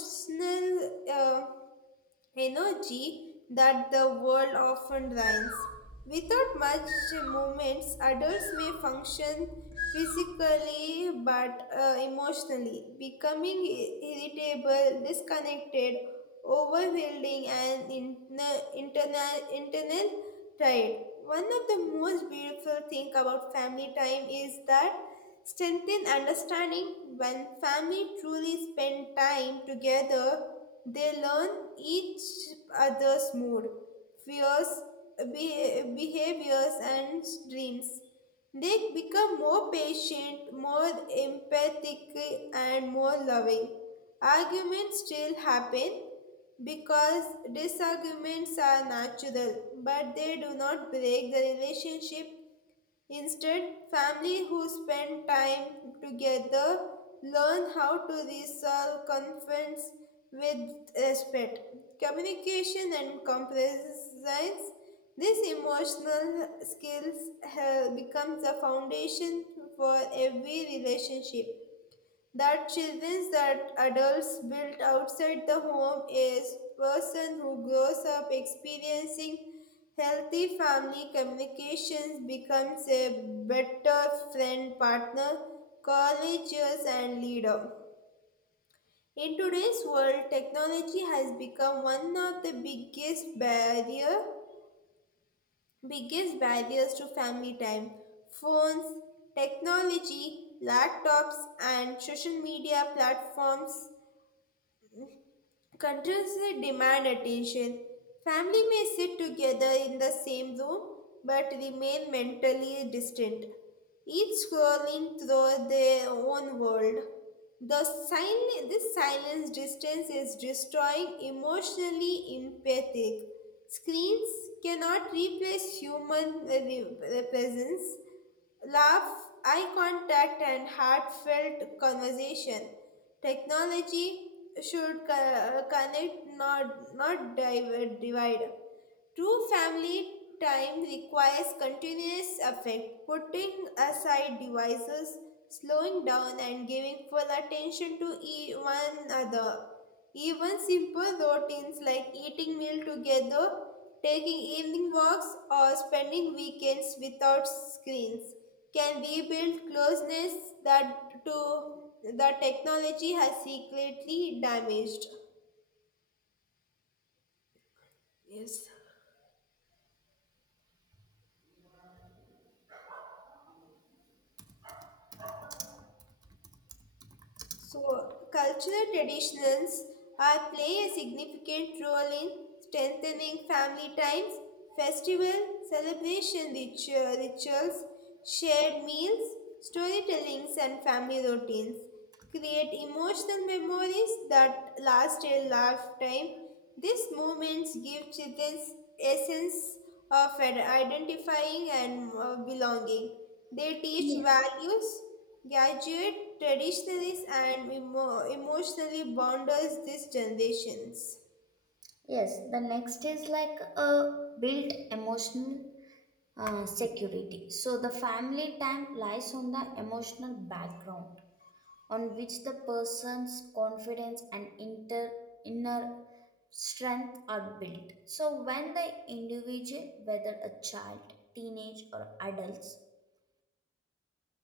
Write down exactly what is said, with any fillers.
personal uh, energy that the world often drains. Without much movements, adults may function physically but uh, emotionally, becoming i- irritable, disconnected, overwhelming, and inter- internal, internal tired. One of the most beautiful things about family time is that strengthen understanding. When family truly spend time together, they learn each other's mood, fears, be- behaviors, and dreams. They become more patient, more empathic, and more loving. Arguments still happen because disagreements are natural, but they do not break the relationship. Instead, family who spend time together learn how to resolve conflicts with respect, communication, and compromise. This emotional skills have becomes the foundation for every relationship that children that adults built outside the home is person who grows up experiencing healthy family communications becomes a better friend partner colleagues and leader. In today's world technology has become one of the biggest barrier biggest barriers to family time. Phones, technology, laptops, and social media platforms continuously demand attention. Family may sit together in the same room but remain mentally distant, each scrolling through their own world. The sil- this silence distance is destroying emotionally empathic. Screens cannot replace human re- presence, laugh, eye contact, and heartfelt conversation. Technology should co- connect, not, not div- divide. True family time requires continuous effort, putting aside devices, slowing down, and giving full attention to e- one another. Even simple routines like eating meal together, taking evening walks, or spending weekends without screens can rebuild closeness that to the technology has secretly damaged. Yes. So, cultural traditions are play a significant role in strengthening family times, festival, celebration ritual, rituals, shared meals, storytellings, and family routines create emotional memories that last a lifetime. These moments give children a sense of identifying and uh, belonging. They teach values, graduate traditionalists, and emo- emotionally bonders these generations. Yes, the next is like a built emotional uh, security. So the family time lies on the emotional background on which the person's confidence and inter, inner strength are built. So when the individual, whether a child, teenage, or adults,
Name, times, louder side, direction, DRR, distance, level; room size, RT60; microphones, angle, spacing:
voice 1, 0.0-1.5 2.4-3.1 3.5-5.5 6.1-9.5 9.9-16.0 16.4-20.2 20.6-20.9 21.2-24.9 25.6-30.4 30.9-33.7 34.3-34.7 35.2-37.8 38.5-43.7 44.2-46.0 46.6-52.3 53.1-56.8 57.2-59.8 60.3-64.6 65.2-66.5 66.8-67.2 67.4-71.5 72.3-79.4 80.0-85.4 85.8-87.7 89.2-94.3 95.8-97.9 98.4-98.8 99.4-100.3 100.6-103.7 104.9-105.1 105.8-107.8 108.3-110.9 111.2-113.4 114.1-117.1 117.6-123.1 123.9-124.2 124.6-127.8 128.6-129.1 129.4-132.7 133.2-134.2 134.6-138.5 139.2-140.1 140.4-145.1 145.6-149.6 150.1-153.5 154.0-157.5 157.9-158.2 158.7-160.4 160.6-160.9 161.3-161.7 162.0-165.0 168.3-168.6 177.7-178.1 178.3-179.8 180.2-182.3 182.7-184.3 184.8-187.8 188.2-189.2 189.7-191.8 192.3-196.3 196.8-198.6 199.0-199.5 200.1-203.1 203.5-205.0 205.4-210.9, left 3 dB, 50° left, 9 dB, 0.8 m, -30 dB
sound 1, 4.9-10.5, left 2 dB, 30° left, 1.3 m, -38 dB
voice 2, 171.7-172.1 172.7-173.8 174.6-175.9 177.0-177.1 177.4-177.6 180.1-180.2 184.7-184.8 192.2-192.3 204.0-204.3 212.1-216.0 216.4-221.2 221.9-226.1 226.5-232.8, right 1 dB, 20° right, 7 dB, 0.8 m, -36 dB
17.0 x 6.6 x 4.1 m, 1.1 s
head